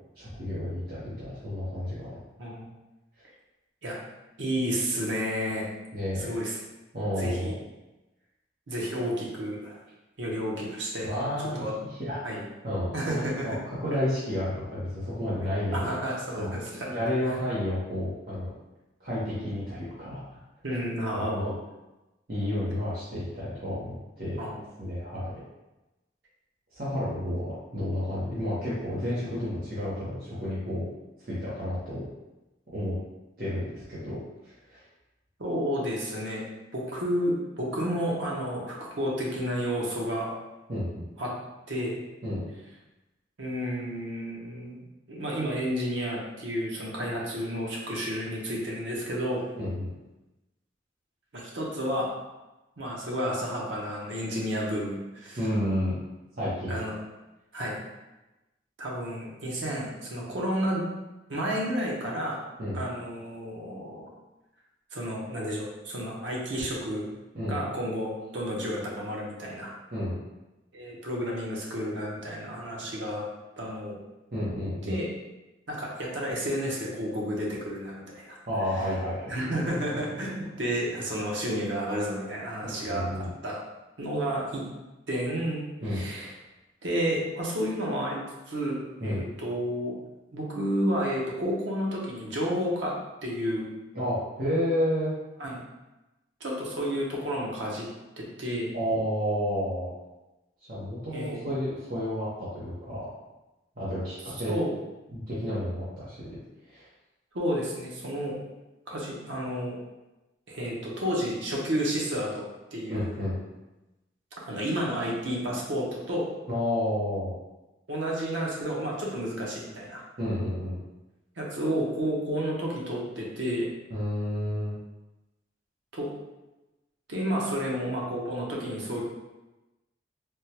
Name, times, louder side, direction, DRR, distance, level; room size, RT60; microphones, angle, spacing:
voice 1, 0.2-2.2 5.9-6.3 6.9-7.5 11.0-11.6 12.0-12.4 12.6-15.9 16.4-18.5 19.0-20.4 21.1-21.5 22.3-25.3 26.7-30.8 31.2-32.0 32.7-32.9 33.4-34.2 34.7-34.8 40.7-41.1 42.2-42.4 49.6-49.9 55.4-55.9 56.4-56.8 62.6-62.8 67.3-67.6 69.9-70.1 74.3-74.9 78.5-79.3 82.6-83.3 85.8-86.0 89.0-89.2 93.9-95.1 98.7-99.9 100.7-103.1 103.8-104.6 105.1-106.2 106.6-106.9 112.9-113.4 116.5-117.3 120.2-120.8 123.9-124.8, left 1 dB, 50° right, -10 dB, 0.8 m, -31 dB
voice 2, 4.4-5.7 6.2-6.6 7.2-7.5 8.7-9.8 10.2-11.1 11.5-11.7 12.2-12.4 12.9-13.6 15.4-16.9 20.6-21.3 24.4-24.6 35.4-36.5 36.7-40.3 41.2-41.3 41.7-42.0 43.4-49.4 51.3-52.1 52.8-55.4 56.7-57.0 57.5-57.8 58.8-60.8 61.3-62.4 62.7-64.1 64.9-67.1 67.5-69.7 70.7-73.2 73.6-74.0 74.9-75.1 75.7-78.4 78.7-78.9 79.3-83.6 84.0-84.6 85.1-86.3 86.8-88.2 88.5-90.0 90.3-92.9 93.2-93.7 95.4-95.6 96.4-97.9 98.2-98.7 101.1-101.4 104.5-104.7 107.3-108.3 108.9-109.7 110.5-112.4 112.7-113.1 114.5-116.3 117.9-120.0 121.4-123.7 125.9-126.1 127.1-129.0, equal, 85° right, -3 dB, 0.8 m, -31 dB
3.4 x 2.2 x 2.8 m, 1.0 s
head